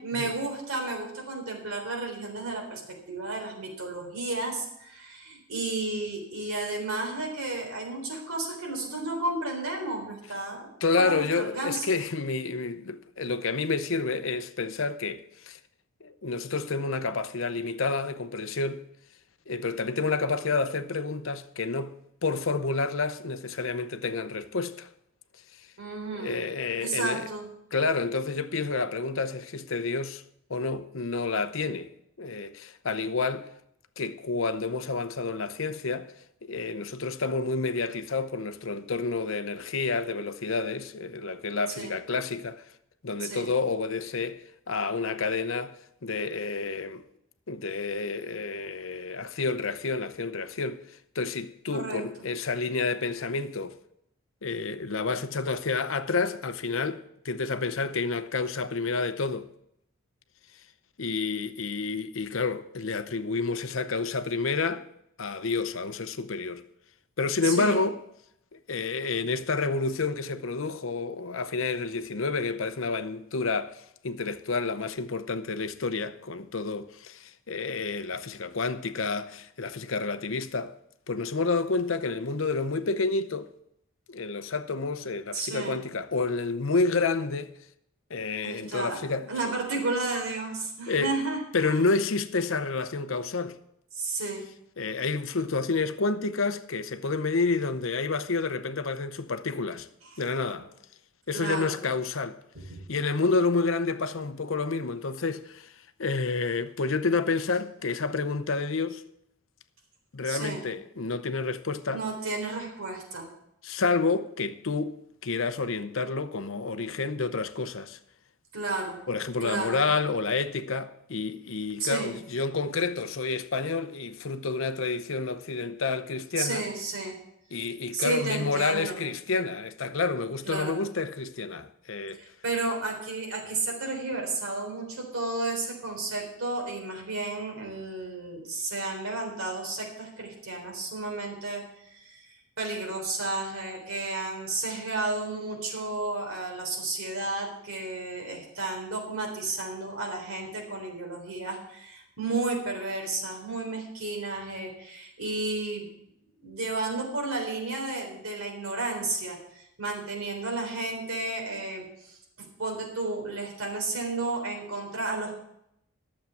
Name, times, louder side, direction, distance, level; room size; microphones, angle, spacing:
voice 1, 0.0-2.8 3.1-11.8 25.8-26.4 26.8-27.5 41.8-41.9 43.2-43.5 51.7-52.0 67.4-67.8 85.3-85.8 88.4-89.0 89.3-91.8 93.9-94.4 100.1-100.6 101.3-101.8 102.5-102.8 110.2-110.6 111.9-113.3 118.5-119.0 119.4-119.9 121.8-122.1 126.4-127.2 127.9-129.0 130.4-130.8 132.1-142.3 142.6-155.9 156.4-165.4, right 2 dB, 90° right, 3.8 m, -32 dB
voice 2, 10.8-15.6 16.0-18.8 19.5-21.9 22.2-24.9 26.1-27.3 27.7-30.2 30.5-31.9 32.2-33.5 34.0-36.1 36.4-42.7 43.0-45.8 46.0-47.0 47.5-50.8 51.1-53.8 54.4-59.5 61.0-64.9 65.2-66.6 67.2-68.0 68.5-80.8 81.1-83.5 84.1-87.5 88.1-89.3 90.9-91.1 91.5-93.6 94.8-99.9 100.2-100.7 101.3-102.4 102.9-105.7 106.0-109.0 110.1-112.0 113.6-115.0 115.2-118.0 119.1-126.6 127.5-132.2, left 4 dB, 75° left, 0.7 m, -29 dB
12.0 x 7.4 x 7.0 m
head